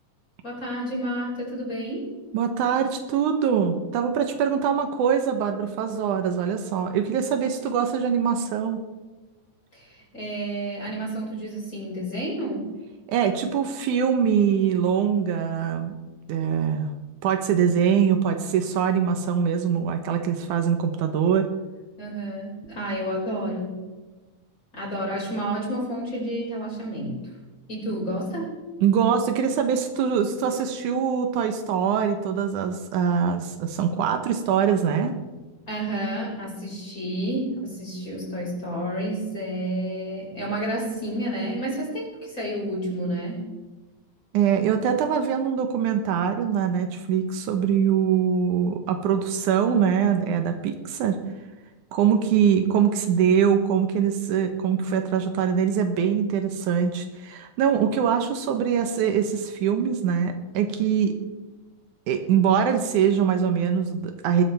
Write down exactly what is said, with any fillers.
Boa tarde, Marta, tudo bem? Boa tarde, tudo. Tava para te perguntar uma coisa, Bárbara, faz horas, olha só. Eu queria saber se tu gosta de animação. É, animação, tu diz assim, desenho? É, tipo filme, longa, é, pode ser desenho, pode ser só animação mesmo, aquela que eles fazem no computador. Aham. Ah, eu adoro. Adoro, acho uma ótima fonte de relaxamento. E tu, gosta? Gosto, eu queria saber se tu, se tu assistiu Toy Story, todas as, as- São quatro histórias, né? Aham, assisti, assisti os Toy Stories. É, é uma gracinha, né? Mas faz tempo que saiu o último, né? É, eu até estava vendo um documentário na Netflix sobre o, a produção, né, é, da Pixar. Como que, como que se deu, como que eles, eh, como que foi a trajetória deles, é bem interessante. Não, o que eu acho sobre essa- esses filmes, né, é que, eh, embora eles sejam mais ou menos a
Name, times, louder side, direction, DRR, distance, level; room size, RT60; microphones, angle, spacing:
voice 1, 0.4-2.1 9.7-12.7 22.0-23.8 24.7-27.2 27.7-28.6 35.7-43.5, right 1 dB, 25° left, -4 dB, 5.5 m, -30 dB
voice 2, 2.3-8.8 13.1-15.9 16.3-16.9 17.2-21.5 28.8-35.2 44.3-51.2 51.9-61.1 62.1-64.4, right 7 dB, 90° right, 6 dB, 2.5 m, -23 dB
20.5 x 13.5 x 3.4 m, 1.2 s
omnidirectional pair, 3.4 m